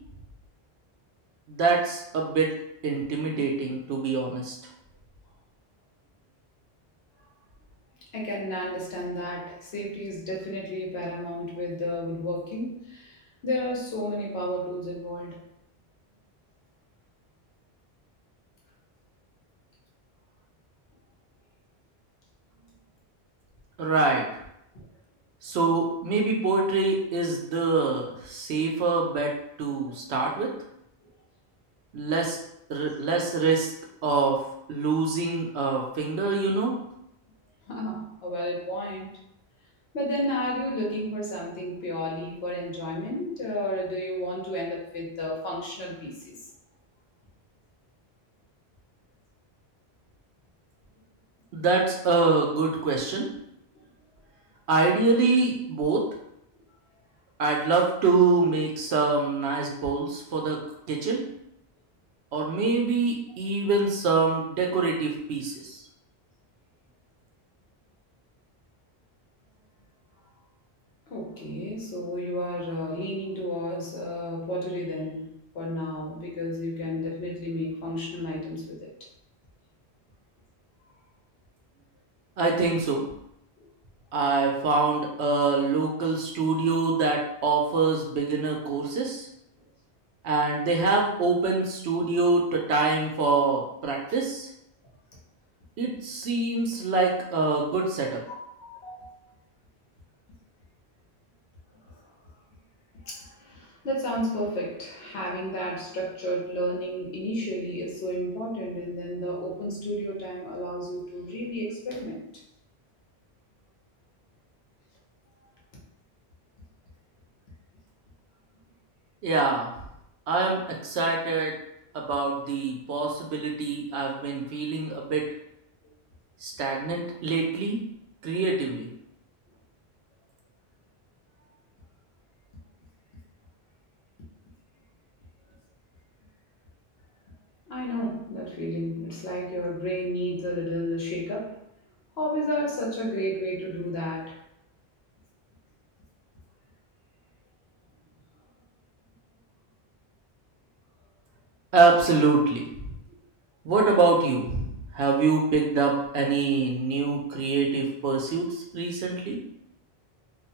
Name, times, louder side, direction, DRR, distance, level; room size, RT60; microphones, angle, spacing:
voice 1, 1.5-2.5 2.8-4.6 23.8-24.2 25.4-29.3 29.6-30.5 31.9-32.4 32.7-33.7 34.0-34.4 34.7-36.8 51.5-53.3 54.7-56.0 57.4-60.6 60.9-61.2 62.3-65.8 82.4-83.0 84.1-89.3 90.2-94.5 95.8-98.2 119.2-119.7 120.3-121.6 121.9-125.3 126.4-127.8 128.2-128.9 151.7-152.7 153.6-159.4, right 3 dB, 80° right, 0 dB, 0.9 m, -25 dB
voice 2, 8.1-13.2 13.4-15.4 24.7-24.8 37.7-39.1 39.9-46.4 71.1-78.9 98.6-99.2 103.0-112.3 137.7-141.6 142.2-144.4 156.5-156.6, equal, 75° left, -2 dB, 1.0 m, -32 dB
2.5 x 2.1 x 2.8 m, 0.77 s
omnidirectional pair, 1.1 m